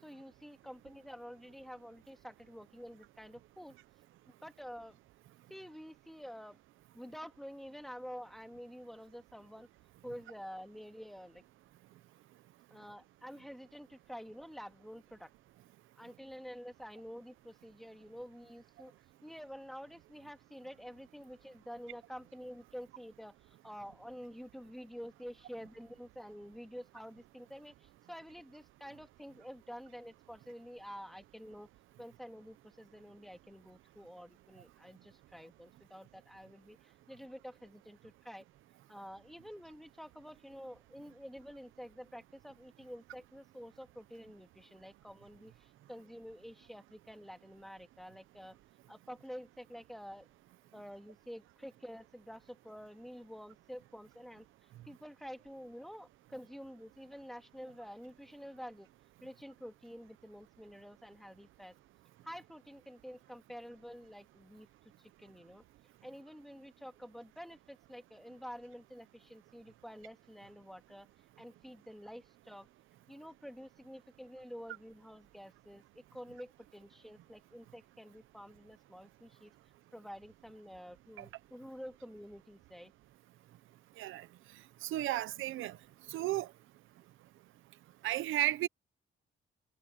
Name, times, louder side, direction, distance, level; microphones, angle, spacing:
voice 1, 0.0-3.8 4.4-5.0 5.5-6.6 6.9-9.7 10.0-11.4 12.7-15.3 16.0-18.9 19.2-31.7 32.0-38.4 38.9-48.6 48.9-50.3 50.7-58.9 59.2-61.7 62.2-64.7 65.0-65.6 66.0-71.1 71.4-72.7 73.1-79.5 79.9-82.9, equal, ahead, 2.5 m, -49 dB
voice 2, 84.8-85.8 86.1-86.5 88.0-88.7, right 14 dB, 85° right, 0.9 m, -33 dB
cardioid pair, 90°, 20 cm